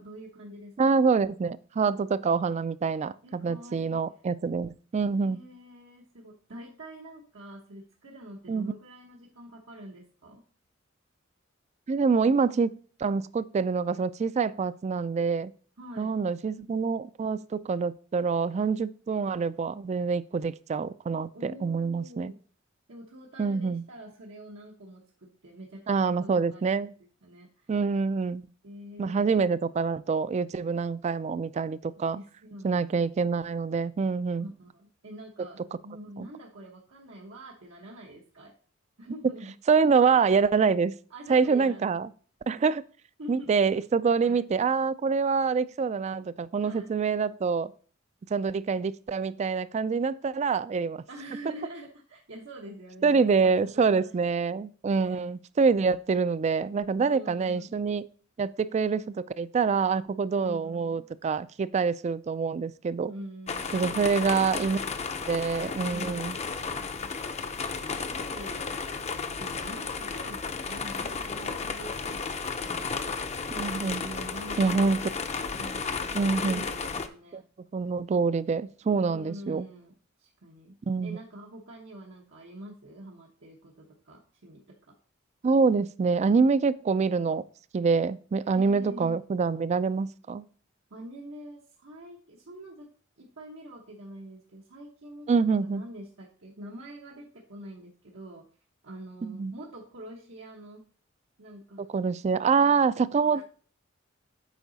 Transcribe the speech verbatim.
どういう感じですか？ああ、そうですね。ハートとかお花みたいなえ、かわいい形のやつです。うんうえん。ー、すごい。大体なんか、それ作るのってどのうんうん。くらいの時間かかるんですか？え、でも今ち、あの、作ってるのがその小さいパーツなんで、はい。なんだろう、小さいこのパーツとかだったらさんじゅっぷんあれば全然いっこできちゃうかなっおて思いますね。ー。でもトータルでしうんうん。たらそれを何個も作ってめちゃくちゃああ、まあそうで手間かかるんすね。ですかね。うんうんうん。えまあ初めてー、とかだと YouTube 何回も見たりとでかしすよね。なきゃいけないので、うんうん。うんうん。え、なんか、ちょっとかかっもうちゃうか。なんだこれわかんないわーってならないですか？そういうのはやらないです。あ、そういう最初のやらない。なんか見て、一通りはい。見て、ああ、これはできそうだなとか、このはい。説明だとちゃんと理解できたみたいな感じになったらやりまあ す。いや、そうですよね。一人で、上手いやつとそうですかね。ね。うんうん。一人でやってるので、なんかう誰かね、一緒ん。にやってくれる人とかいたら、あ、ここどううん。思うとか聞けたりすると思うんですけど、うん。ちょっとそれがいなくて、うんうん。そうか。えーなんか、そうですね。でもめちゃくちゃ大変です。うんうん。いや、ね本当、え。ね、うんうん。そうですよね。その通りで、そううなんですよ。ん。確かに。え、なんうん。か他にはなんかあります？ハマってることとか、趣味とか。そうですね。アニメ結構見るの好きで、めアえニメとか普ー、段見られますか？アニメ、最近、そんなずいっぱい見るわけじゃないんですけど、最近見うんうんうん。たのが何でしたっけ？名前が出てこないんですけど、あの、うん、元殺し屋の、なんか、殺し屋。ああ、坂本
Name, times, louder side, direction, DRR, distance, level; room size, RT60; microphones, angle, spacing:
voice 1, 0.0-0.8 3.2-4.0 5.2-10.4 15.8-16.2 21.3-22.4 22.9-26.9 27.2-27.7 28.6-29.3 32.0-32.9 34.4-38.5 39.0-39.6 40.0-40.1 41.1-41.9 43.2-43.5 44.2-44.4 46.6-46.9 51.1-54.2 55.0-55.2 57.1-57.7 60.3-61.0 63.1-64.9 65.9-67.3 67.7-73.2 74.0-75.0 75.4-77.4 79.1-85.0 88.5-89.2 90.9-92.9 93.2-98.5 98.8-100.8 101.4-101.9 103.3-103.4, right 1 dB, 85° right, -2 dB, 1.1 m, -45 dB
voice 2, 0.8-5.4 8.5-8.7 11.9-12.7 13.0-15.5 16.0-22.3 23.4-23.8 25.9-26.9 27.7-28.5 29.0-32.2 32.6-34.5 36.2-36.3 39.7-40.9 41.3-42.1 42.5-42.8 43.3-47.7 48.3-51.0 53.0-58.0 58.4-63.1 63.7-64.8 65.3-66.3 73.6-74.0 74.6-75.0 76.1-76.6 77.3-77.4 77.7-79.7 80.9-81.2 85.4-87.4 87.7-90.4 95.3-95.8 99.2-99.5 101.8-103.4, right 5 dB, 35° right, 17 dB, 0.3 m, -26 dB
sound 1, 63.5-77.1, left 5 dB, 35° left, 0.5 m, -33 dB
8.2 x 4.9 x 4.0 m, 0.42 s
head